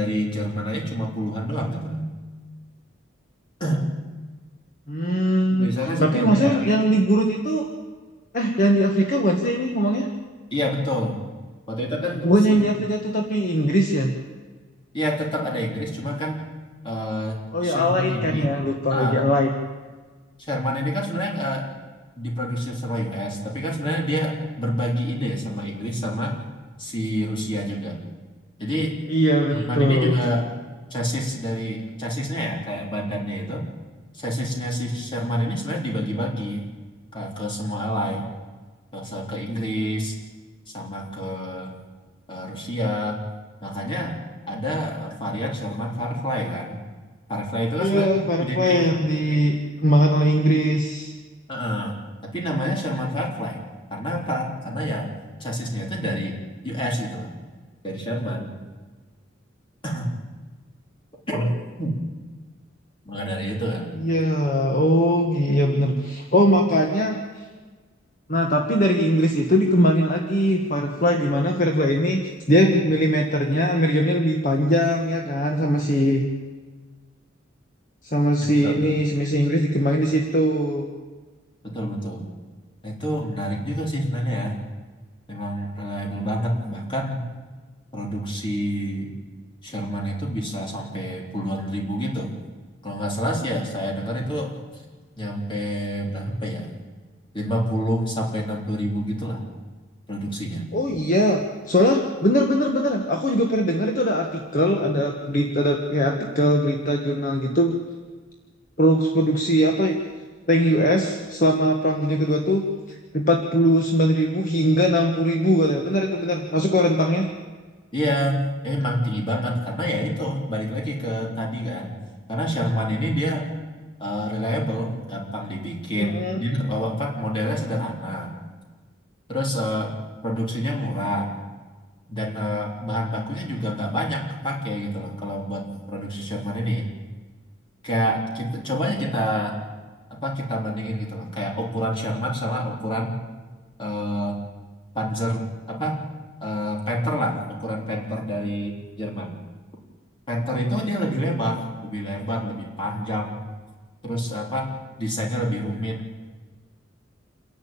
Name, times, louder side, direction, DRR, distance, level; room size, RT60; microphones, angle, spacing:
voice 1, 0.0-2.1 3.6-3.9 5.5-6.7 10.5-11.2 11.7-12.3 14.9-16.4 16.8-18.5 18.9-19.3 20.5-21.7 22.2-26.4 26.8-28.0 28.6-29.0 29.5-30.5 30.9-33.7 34.1-36.6 37.1-38.3 38.9-40.2 40.7-41.8 42.3-43.2 43.6-44.2 44.5-46.8 47.3-48.1 48.4-48.8 51.5-51.9 52.2-53.6 53.9-55.1 55.4-56.4 56.6-57.3 57.8-58.6 59.8-60.1 61.3-62.0 63.1-64.0 78.4-79.0 81.6-82.2 82.8-84.6 85.3-87.2 87.9-89.1 89.6-92.3 92.8-94.5 95.2-96.7 97.3-99.4 100.1-100.7 117.9-121.9 122.3-123.5 124.0-128.3 129.3-129.9 130.2-131.3 132.1-136.9 137.8-139.6 140.2-143.2 143.8-144.4 144.9-146.0 146.4-149.4 150.3-153.4 154.0-154.7 155.0-156.0, equal, 25° left, 0 dB, 3.7 m, -27 dB
voice 2, 4.9-5.7 6.0-7.7 8.3-10.1 12.2-14.1 17.5-19.5 29.1-30.2 47.8-51.1 64.0-67.2 68.3-76.3 78.1-80.9 100.7-107.8 108.8-110.0 110.5-112.8 113.1-117.3 126.0-126.4, equal, 40° left, 3 dB, 1.6 m, -21 dB
28.5 x 11.5 x 8.9 m, 1.4 s
head